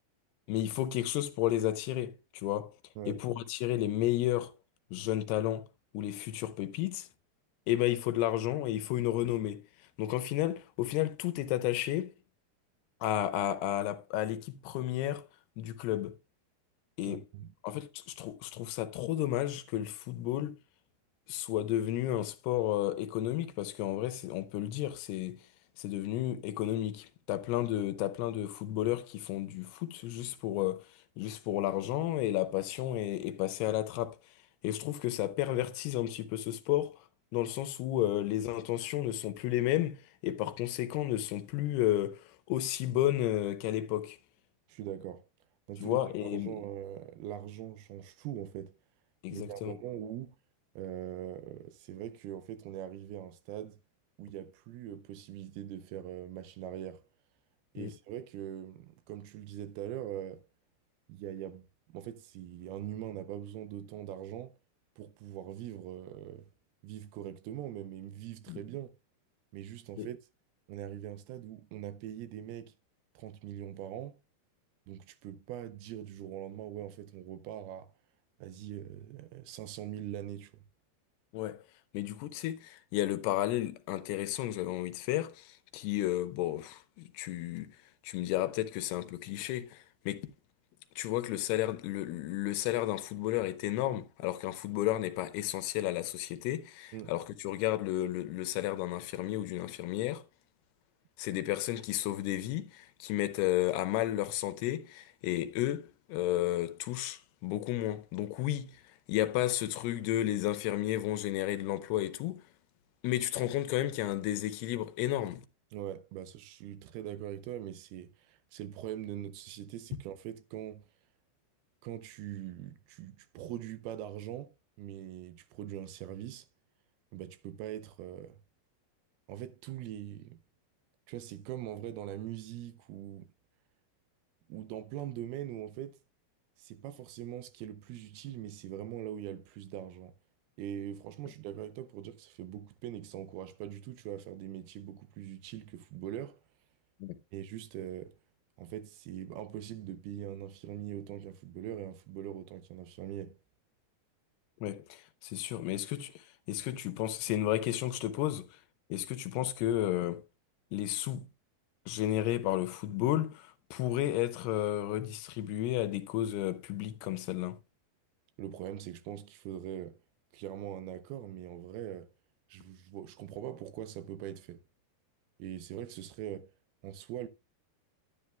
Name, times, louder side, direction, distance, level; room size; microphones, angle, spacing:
voice 1, 0.5-2.8 3.1-4.5 4.9-5.7 5.9-7.1 7.7-9.6 10.0-12.1 13.0-15.2 15.6-16.2 17.0-17.3 17.6-20.6 21.3-25.4 25.8-30.9 31.2-34.2 34.6-36.9 37.3-44.2 45.8-46.6 49.2-49.7 57.8-57.9 68.5-68.6 70.0-70.1 81.3-81.6 81.9-87.7 88.0-90.3 91.0-100.2 101.2-108.8 109.1-112.4 113.0-115.4 147.0-147.2 154.6-158.5 158.9-160.2 160.7-161.3 161.9-167.6, left 14 dB, 80° left, 2.7 m, -32 dB
voice 2, 17.0-17.5 44.7-45.3 45.7-48.7 49.3-50.4 50.8-53.8 54.2-57.0 57.7-60.4 61.1-64.6 65.0-66.5 66.8-68.9 69.5-70.2 70.7-72.7 73.2-74.2 74.9-77.9 78.4-80.6 96.9-97.1 115.7-120.8 121.8-126.5 127.1-128.4 129.3-130.4 131.1-133.3 134.5-136.0 136.6-140.1 140.6-146.4 147.3-148.2 148.6-153.4 168.4-170.0 170.3-172.1 172.5-174.6 175.4-176.5 176.8-177.3, right 11 dB, 80° right, 2.4 m, -42 dB
11.0 x 10.5 x 2.2 m
omnidirectional pair, 4.8 m